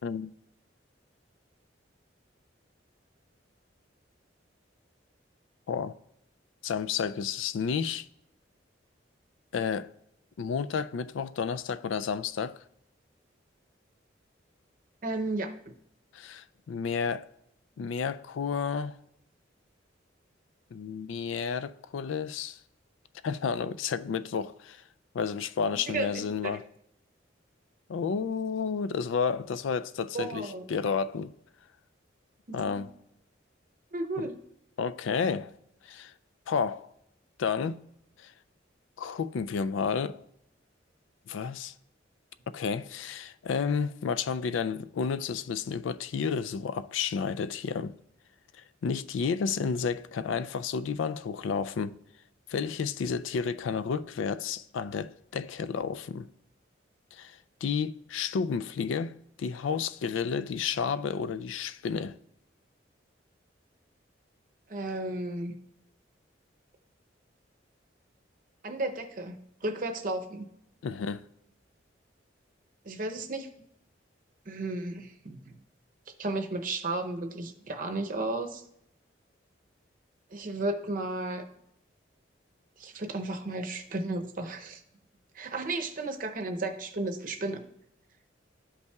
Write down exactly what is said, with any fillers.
Ừm. Boah. Samstag ist es nicht. Äh, Montag, Mittwoch, Donnerstag oder Samstag? Ähm, ja. Mer Merkur, Miércoles? Keine Ahnung, ich sag Mittwoch, weil es im Spanischen Digga, mehr ich Sinn sag, macht. Oh, das war, das war jetzt tatsächlich oh, geraten. Ähm, voll gut. okay. Boah. Dann gucken wir mal. Was? Okay. Ähm, mal schauen, wie dein unnützes Wissen über Tiere so abschneidet hier. Nicht jedes Insekt kann einfach so die Wand hochlaufen. Welches dieser Tiere kann rückwärts an der Decke laufen? Die Stubenfliege, die Hausgrille, die Schabe oder die Spinne? Ähm, an der Decke, rückwärts laufen. Mhm. Ich weiß es nicht. Hm. Ich kann mich mit Schaben wirklich gar nicht aus. Ich würde mal, ich würde einfach mal Spinne sagen. Ach nee, Spinne ist gar kein Insekt. Spinne ist eine Spinne.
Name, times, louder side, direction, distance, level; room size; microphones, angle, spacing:
voice 1, 6.6-8.1 9.5-9.9 10.4-12.6 16.1-17.3 17.8-19.0 20.7-22.6 23.2-24.8 25.1-26.6 27.9-31.3 32.5-33.0 34.8-35.5 35.8-36.1 36.5-36.9 37.4-37.8 38.2-38.3 39.0-40.2 41.3-41.7 42.5-47.9 48.8-52.0 52.5-56.3 57.1-62.2 70.8-71.2, left 6 dB, 90° left, 0.3 m, -31 dB
voice 2, 15.0-15.7 25.9-26.6 30.1-30.6 32.5-32.8 33.9-34.4 64.7-65.5 68.6-70.5 72.9-73.5 74.5-75.6 76.2-78.6 80.3-81.5 82.8-84.8 85.3-87.6, right 2 dB, 45° right, 0.7 m, -34 dB
13.0 x 5.4 x 2.3 m
head